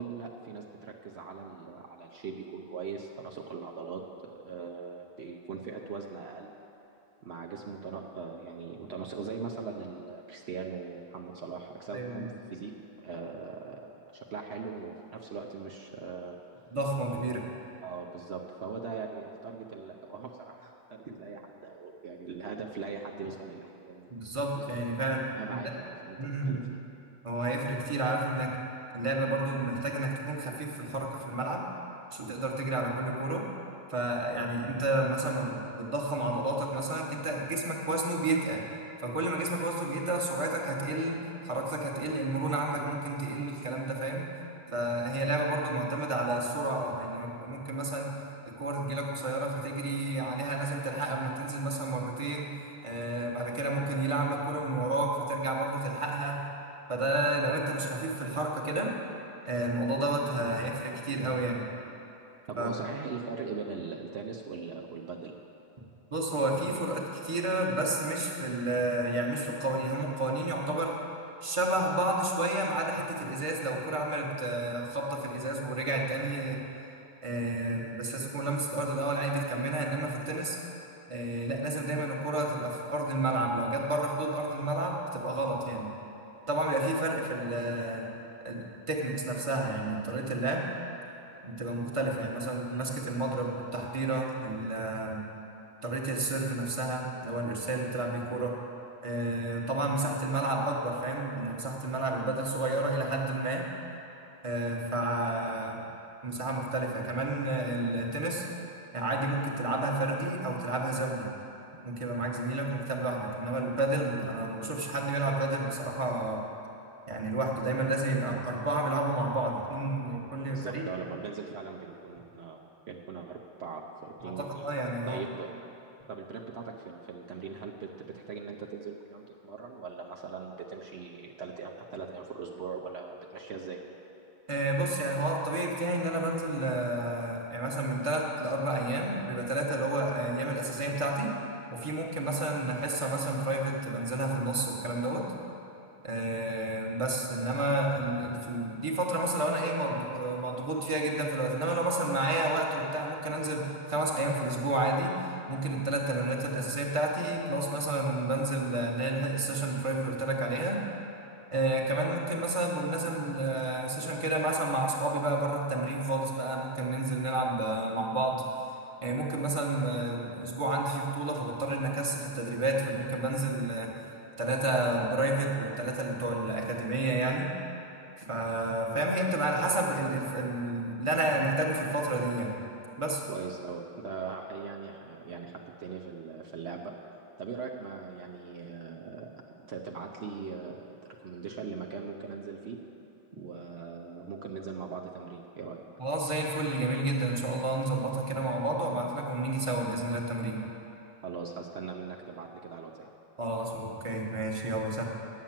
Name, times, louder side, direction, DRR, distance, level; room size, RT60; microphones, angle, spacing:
voice 1, 0.0-6.5 7.2-12.7 13.0-16.4 17.2-17.3 17.8-24.1 25.3-26.2 26.4-26.6 62.5-65.4 120.4-124.7 125.0-125.5 126.1-133.8 183.3-186.9 187.4-189.3 189.7-192.8 193.4-195.8 201.2-203.1, right 5 dB, 70° right, 1 dB, 0.9 m, -40 dB
voice 2, 11.9-12.3 16.7-17.4 24.1-25.6 26.2-26.6 27.2-28.6 28.9-31.6 32.1-33.4 33.9-38.6 39.0-44.3 44.7-48.2 48.6-52.5 52.8-56.4 56.9-59.0 59.4-61.7 62.6-62.7 66.1-71.0 71.4-76.6 77.2-80.6 81.1-85.9 86.5-88.1 88.4-90.7 91.4-95.2 95.8-98.6 99.0-103.7 104.4-105.8 106.2-108.4 108.9-111.3 111.7-116.4 117.1-120.9 124.2-125.2 134.5-141.3 141.7-145.5 146.0-160.8 161.5-173.9 174.4-177.5 178.2-182.6 183.0-183.2 196.0-200.6 203.4-205.0, right 2 dB, 30° right, -1 dB, 1.2 m, -31 dB
9.8 x 7.5 x 7.3 m, 2.9 s
omnidirectional pair, 1.1 m